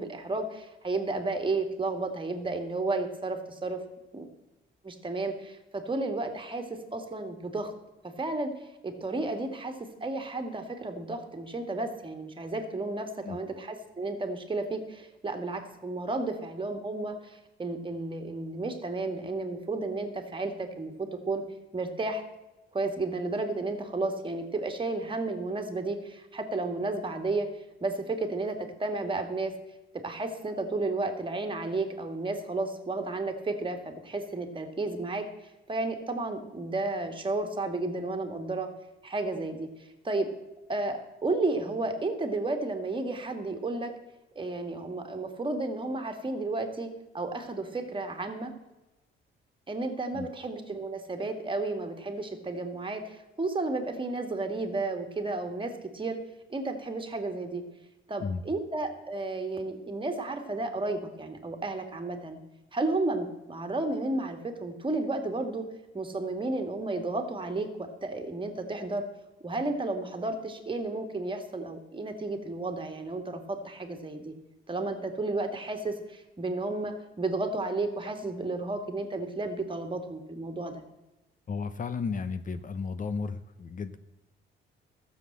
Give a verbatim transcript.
الإحراج، هيبدأ بقى إيه يتلخبط، هيبدأ إن هو يتصرف تصرف مش تمام، فطول الوقت حاسس أصلا بضغط. ففعلا الطريقة دي تحسس أي حد على فكرة بالضغط، مش أنت بس، يعني مش عايزاك تلوم نفسك أو أنت تحسس إن أنت مشكلة فيك، لا بالعكس، هم رد فعلهم هم ال- ال- اللي مش تمام، لأن المفروض إن أنت في عيلتك المفروض تكون مرتاح كويس جدا لدرجة ان انت خلاص يعني بتبقى شايل هم المناسبة دي حتى لو مناسبة عادية، بس فكرة ان انت تجتمع بقى بناس تبقى حاسس ان انت طول الوقت العين عليك او الناس خلاص واخدة عنك فكرة، فبتحس ان التركيز معاك، فيعني طبعا ده شعور صعب جدا وانا مقدرة حاجة زي دي. طيب آه قولي، هو انت دلوقتي لما يجي حد يقولك، آه، يعني هم المفروض ان هم عارفين دلوقتي او اخدوا فكرة عامة ان انت ما بتحبش المناسبات قوي، ما بتحبش التجمعات، خصوصا لما يبقى في ناس غريبة وكده او ناس كتير، انت ما بتحبش حاجة زي دي. طب إمم. انت آه، يعني الناس عارفة ده، قرايبك يعني او اهلك عامة، هل هم مع الرغم من معرفتهم طول الوقت برضو مصممين ان هم يضغطوا عليك وقت ان انت تحضر؟ وهل انت لو ما حضرتش ايه اللي ممكن يحصل او ايه نتيجة الوضع، يعني لو انت رفضت حاجة زي دي، طالما انت طول الوقت حاسس بان هم بيضغطوا عليك وحاسس بالارهاق ان انت بتلبي طلباتهم في الموضوع ده؟ هو فعلًا يعني بيبقى الموضوع مُرهق جدًا.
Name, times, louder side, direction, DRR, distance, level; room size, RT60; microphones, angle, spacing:
voice 1, 0.0-3.8 4.1-4.3 4.8-7.7 8.2-8.5 8.8-9.7 10.0-21.4 21.7-22.2 22.7-27.5 27.8-29.5 29.9-38.7 39.0-39.7 40.0-40.3 40.7-43.9 44.4-46.9 47.1-48.5 49.7-56.2 56.5-57.6 58.1-62.4 62.7-65.6 65.9-69.0 69.4-74.3 74.7-80.8, right 2 dB, 25° right, 5 dB, 2.3 m, -32 dB
voice 2, 81.5-84.0, left 5 dB, 40° left, 12 dB, 0.8 m, -34 dB
13.5 x 7.4 x 7.6 m, 1.0 s
cardioid pair, 90°, 20 cm